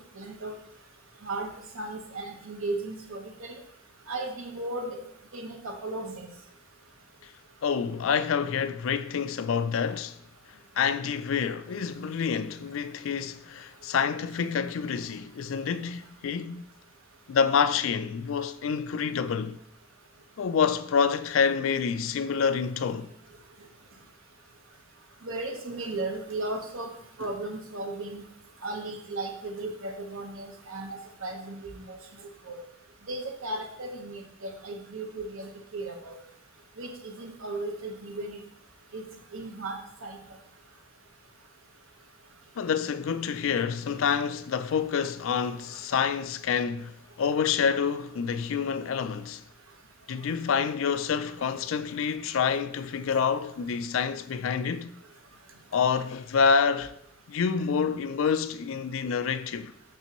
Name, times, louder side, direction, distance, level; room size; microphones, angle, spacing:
voice 1, 0.2-0.5 1.2-1.5 1.7-3.6 4.1-5.0 5.3-6.3 25.2-26.9 27.2-28.2 28.6-32.0 32.5-32.6 33.1-36.2 36.8-38.4 38.9-39.0 39.3-40.2, right 2 dB, 75° right, 1.2 m, -35 dB
voice 2, 7.6-10.2 10.8-16.6 17.3-19.6 20.4-23.1 42.6-49.4 50.1-54.9 55.7-56.9 57.3-59.7, left 6 dB, 75° left, 0.4 m, -27 dB
6.7 x 6.1 x 3.0 m
head